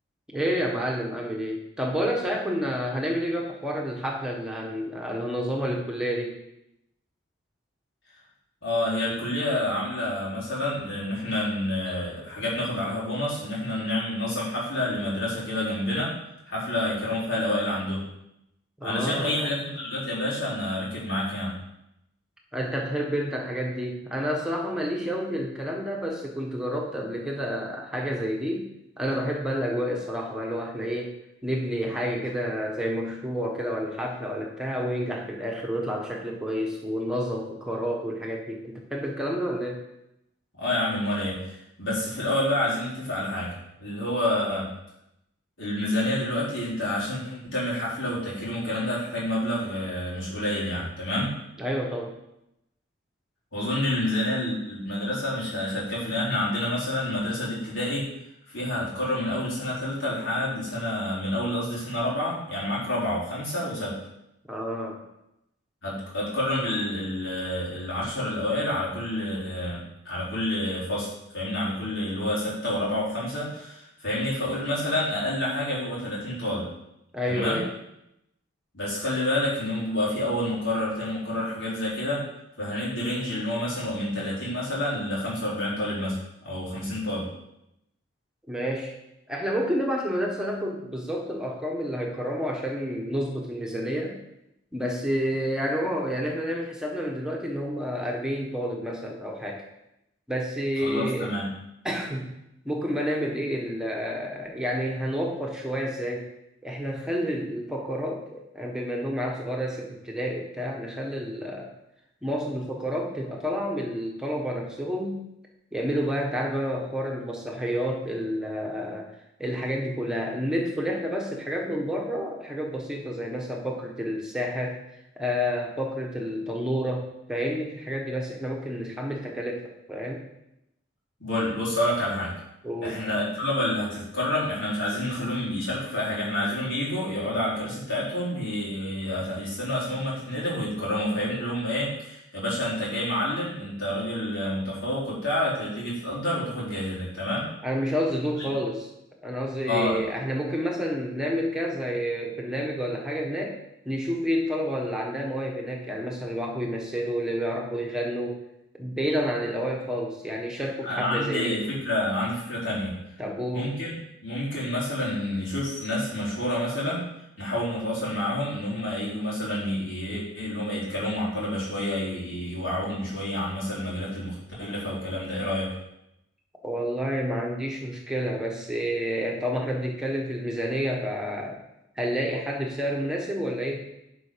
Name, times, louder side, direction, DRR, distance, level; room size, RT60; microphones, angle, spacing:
voice 1, 0.3-6.4 18.8-19.4 22.5-28.7 29.0-31.1 31.4-39.8 51.6-52.2 64.5-65.0 77.1-77.7 88.5-88.9 89.3-94.2 94.7-99.7 100.3-101.3 101.8-102.3 102.6-106.3 106.6-111.7 112.2-115.2 115.7-119.1 119.4-124.8 125.2-130.2 132.6-133.0 147.6-148.9 149.2-153.6 153.8-158.4 158.8-161.7 163.2-163.7 176.6-181.6 182.0-183.9, equal, 5° right, -1 dB, 1.2 m, -29 dB
voice 2, 8.6-16.2 16.5-18.0 18.8-21.5 40.6-44.7 45.6-51.3 53.5-58.0 58.5-63.9 65.8-71.1 71.3-76.7 77.3-77.6 78.7-82.2 82.6-86.2 86.4-87.3 100.8-101.5 131.2-132.3 132.8-147.5 148.4-148.5 149.7-150.0 160.8-163.0 163.5-167.1 167.4-175.7, left 1 dB, 85° left, -7 dB, 4.1 m, -28 dB
10.5 x 5.4 x 5.1 m, 0.83 s
head